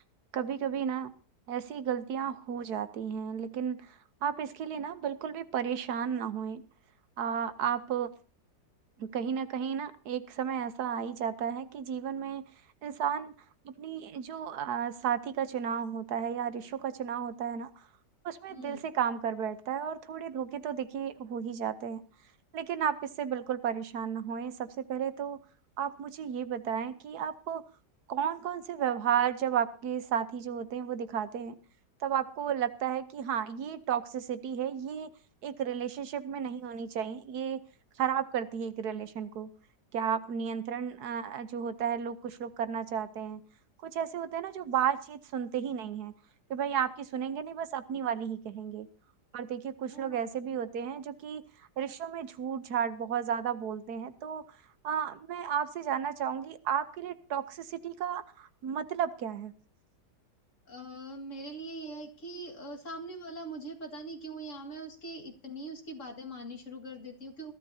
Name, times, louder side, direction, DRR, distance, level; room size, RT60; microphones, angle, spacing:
voice 1, 0.3-1.1 1.5-4.0 4.2-6.6 7.2-8.1 9.0-12.5 12.8-13.3 13.6-17.7 18.2-22.0 22.5-25.4 25.8-27.6 28.1-31.6 32.0-35.1 35.4-37.6 38.0-39.5 39.9-43.4 43.8-46.1 46.5-48.9 49.3-51.4 51.8-54.4 54.8-59.5, right 8 dB, 70° right, 13 dB, 1.4 m, -33 dB
voice 2, 18.5-18.9 49.9-50.4 60.7-67.5, right 1 dB, 45° left, 2 dB, 2.3 m, -42 dB
21.5 x 13.0 x 2.8 m, 0.38 s
omnidirectional pair, 1.8 m